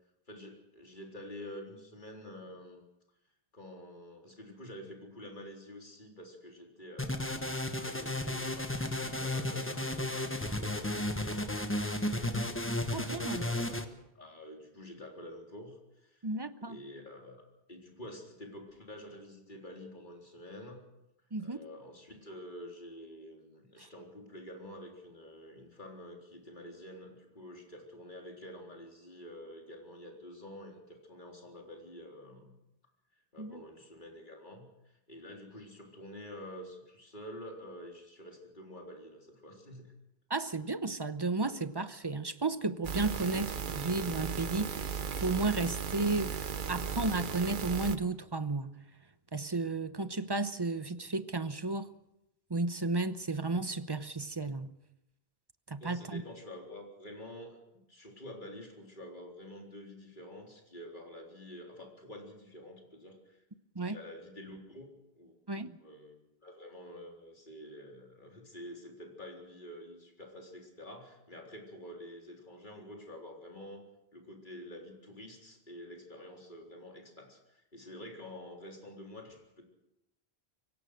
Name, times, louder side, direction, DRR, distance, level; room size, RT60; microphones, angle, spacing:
voice 1, 0.3-2.8 3.5-12.5 13.3-13.9 14.1-16.3 16.7-17.4 17.7-20.8 21.4-32.5 33.3-39.9 55.8-57.6 57.9-63.4 63.9-65.4 65.8-73.8 74.1-79.6, left 1 dB, 50° left, 1 dB, 4.1 m, -48 dB
sound 1, 7.0-13.8, left 1 dB, 10° left, 1.4 m, -34 dB
voice 2, 12.9-13.4 16.2-16.8 21.3-21.6 23.8-23.9 33.4-33.6 40.3-48.7 49.3-51.9 52.5-54.7 55.7-56.2 63.7-64.0 65.5-65.8, right 3 dB, 25° right, 13 dB, 0.8 m, -33 dB
sound 2, 42.8-48.0, right 6 dB, 55° right, 1.0 m, -36 dB
24.0 x 17.0 x 6.5 m, 0.85 s
omnidirectional pair, 1.1 m